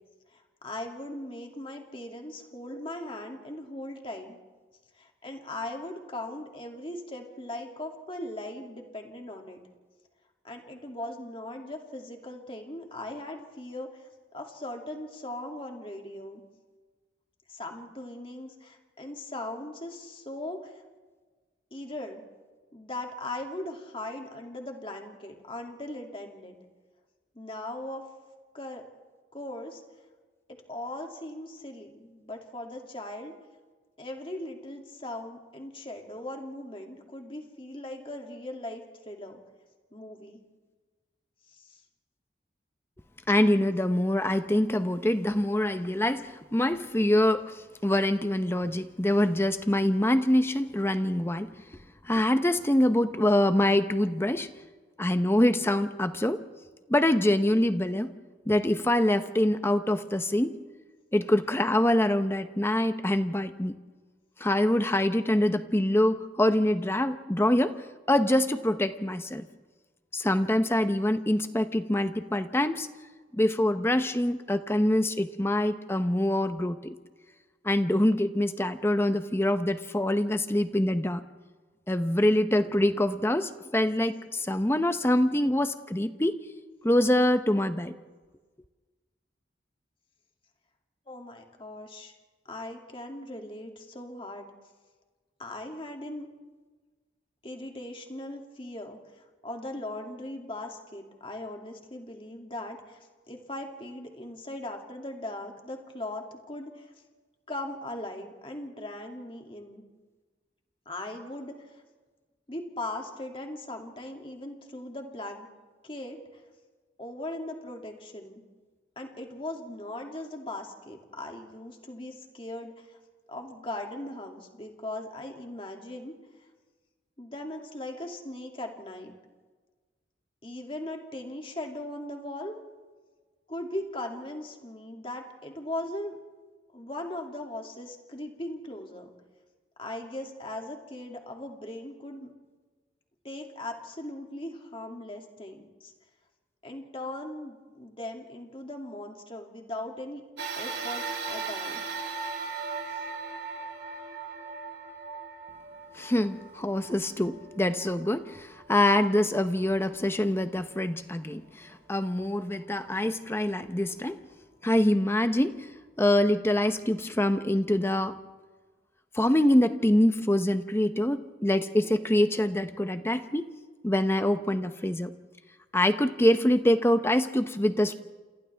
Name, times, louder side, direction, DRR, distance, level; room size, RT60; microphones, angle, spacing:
voice 1, 0.3-4.4 5.0-9.6 10.4-14.1 14.3-16.4 17.5-20.8 21.7-22.2 22.7-26.6 27.3-28.1 28.5-28.9 29.3-29.8 30.7-33.3 34.0-39.4 39.9-40.4 41.5-41.8 91.1-92.1 92.4-94.5 95.4-96.3 97.4-99.0 99.4-106.9 107.5-109.8 110.9-111.8 112.5-115.5 115.8-116.4 117.0-118.4 119.0-123.0 123.3-126.1 127.2-129.1 130.4-132.5 133.5-136.2 136.7-139.1 139.8-142.3 143.2-145.9 146.6-150.2 150.6-151.8 153.0-153.1, left 1 dB, 30° left, 2 dB, 2.5 m, -39 dB
voice 2, 43.3-51.5 52.0-54.5 55.0-56.4 56.9-58.1 58.5-60.6 61.1-63.8 64.4-67.8 68.1-69.4 70.1-72.9 73.3-76.9 77.6-81.2 81.9-86.4 86.8-87.9 155.9-164.2 164.6-165.7 166.0-168.2 169.1-173.5 173.8-175.1 175.7-178.1, left 1 dB, 15° left, 9 dB, 0.8 m, -25 dB
sound 1, 150.4-159.0 159.6-159.7 160.8-160.9, right 4 dB, 80° right, 4.4 m, -38 dB
29.0 x 28.0 x 3.5 m, 1.3 s
head